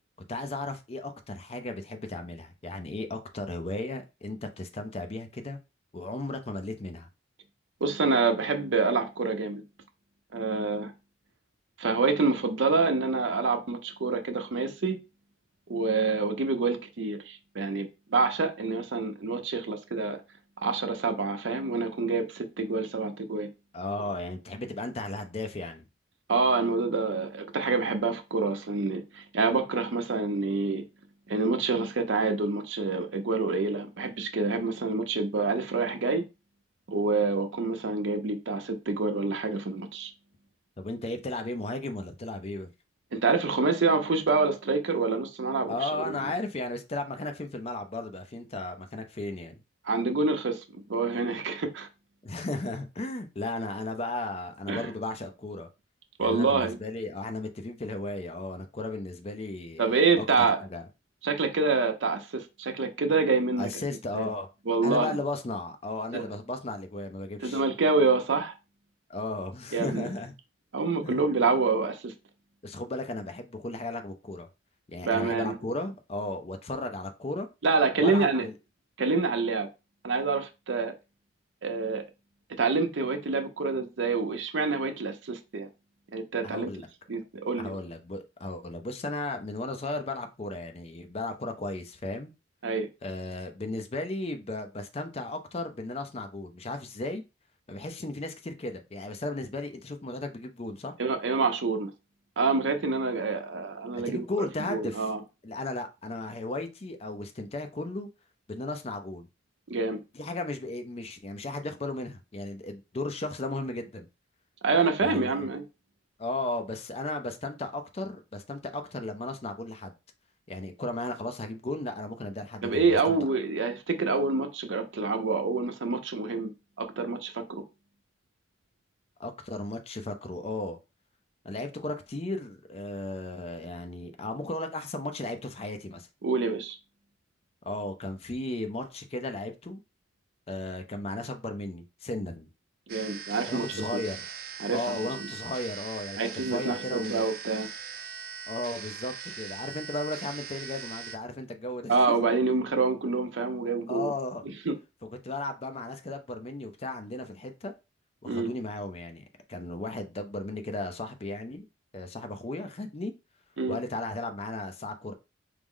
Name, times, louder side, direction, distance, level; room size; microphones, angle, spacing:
voice 1, 0.3-5.6 5.9-7.1 23.7-25.8 40.8-42.7 45.7-49.6 52.2-55.7 56.2-60.3 60.7-60.8 63.6-64.5 64.8-67.6 69.1-70.3 71.0-71.5 72.6-74.5 74.9-77.5 78.0-78.5 86.4-86.8 87.6-92.3 93.0-97.2 97.7-100.9 103.9-105.1 105.4-108.1 108.5-109.3 110.2-114.1 115.0-115.5 116.2-119.9 120.5-123.2 129.2-130.8 131.4-136.1 137.7-139.8 140.5-142.5 143.5-144.2 144.7-146.2 146.5-147.3 148.5-152.2 153.9-154.4 155.2-157.7 158.2-159.2 159.5-161.6 161.9-163.1 163.6-165.1, left 2 dB, 35° left, 0.5 m, -35 dB
voice 2, 7.8-9.6 10.3-10.9 11.8-15.0 15.7-20.2 20.6-23.5 26.3-30.8 31.3-36.2 36.9-40.1 43.1-46.2 49.8-50.6 50.9-51.9 54.7-54.9 56.2-56.8 59.8-60.6 61.2-63.7 64.1-64.3 64.7-65.2 66.1-66.2 67.4-68.6 69.7-70.1 70.7-72.1 75.0-75.5 77.6-78.5 79.0-79.7 80.0-80.9 81.6-82.0 82.6-85.7 86.1-86.7 87.1-87.7 92.6-92.9 101.0-101.9 102.4-105.2 109.7-110.0 114.6-115.6 122.6-126.5 126.8-127.6 136.2-136.8 142.9-144.0 144.6-145.3 146.2-147.7 151.9-154.1 154.7-154.8 158.2-158.5 163.6-163.8, right 4 dB, 90° right, 0.7 m, -27 dB
sound 1, 142.9-151.2, right 7 dB, 50° right, 0.4 m, -41 dB
4.7 x 2.0 x 3.6 m
head